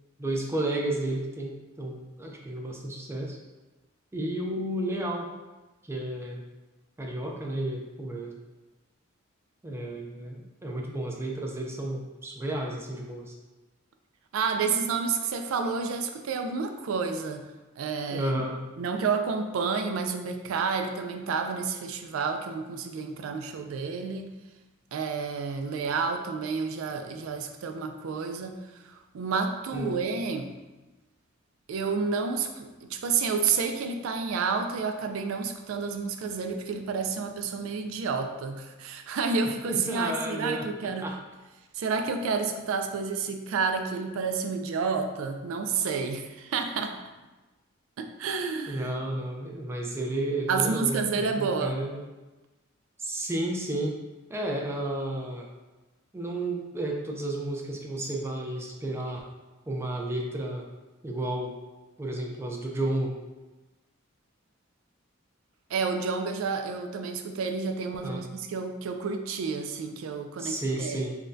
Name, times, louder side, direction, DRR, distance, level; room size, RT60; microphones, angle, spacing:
voice 1, 0.2-3.4 4.1-5.3 5.8-6.4 7.0-8.3 9.6-13.4 18.1-18.6 29.7-30.0 39.7-40.7 41.0-41.1 48.7-52.0 53.0-54.0 54.3-55.5 56.1-59.2 59.7-60.7 61.0-61.5 62.0-63.1 68.0-68.3 70.4-71.1, right 1 dB, 10° right, 0 dB, 0.4 m, -32 dB
voice 2, 14.3-17.5 17.8-18.4 18.8-24.3 24.9-30.5 31.7-41.1 41.7-47.0 48.0-48.9 50.5-51.8 65.7-71.1, right 5 dB, 85° right, 6 dB, 0.4 m, -30 dB
5.4 x 2.2 x 2.6 m, 1.1 s
head